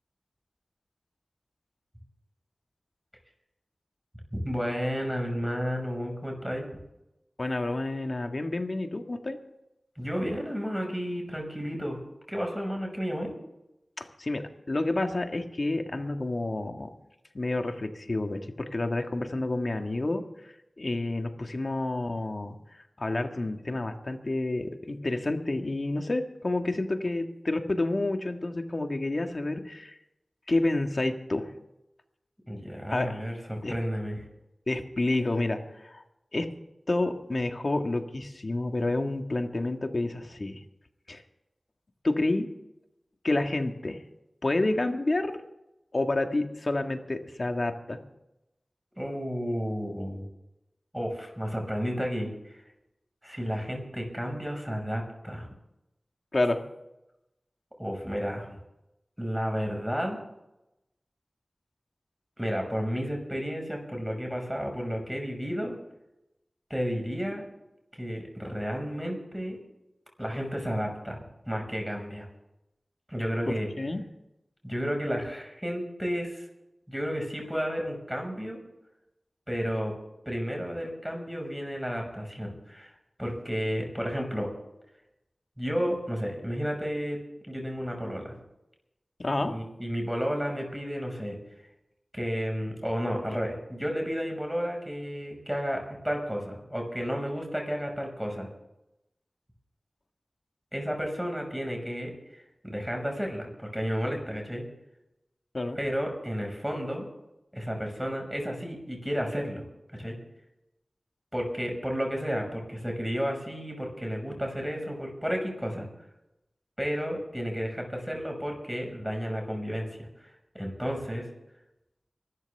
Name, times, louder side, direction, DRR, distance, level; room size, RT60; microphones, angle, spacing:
voice 1, 4.3-6.7 10.0-12.0 12.3-13.3 32.5-34.1 49.0-50.2 50.9-52.6 53.2-55.5 57.8-58.5 59.2-60.2 62.4-65.8 66.7-67.5 68.0-69.6 70.2-71.2 71.5-72.3 73.1-73.7 74.6-76.4 76.9-78.6 79.5-79.9 80.3-82.9 83.2-84.5 85.6-87.2 87.4-88.3 89.5-91.4 92.1-98.5 100.7-104.7 105.7-107.1 107.5-109.6 109.9-110.2 111.3-115.9 116.8-120.1 120.5-121.3, equal, 5° right, 2 dB, 5.9 m, -32 dB
voice 2, 7.4-9.4 14.0-16.9 17.3-18.4 18.7-20.2 20.8-22.6 23.0-30.0 30.5-31.5 32.9-33.2 33.6-33.8 34.7-36.0 36.3-36.5 36.9-40.6 41.1-41.2 42.0-42.5 43.2-44.0 44.4-45.5 45.9-48.0 56.3-56.6 73.5-74.0 89.2-89.5 105.5-105.8, left 2 dB, 55° left, 5 dB, 1.8 m, -29 dB
24.0 x 13.5 x 3.6 m, 0.89 s
wide cardioid pair, 60°, 0 cm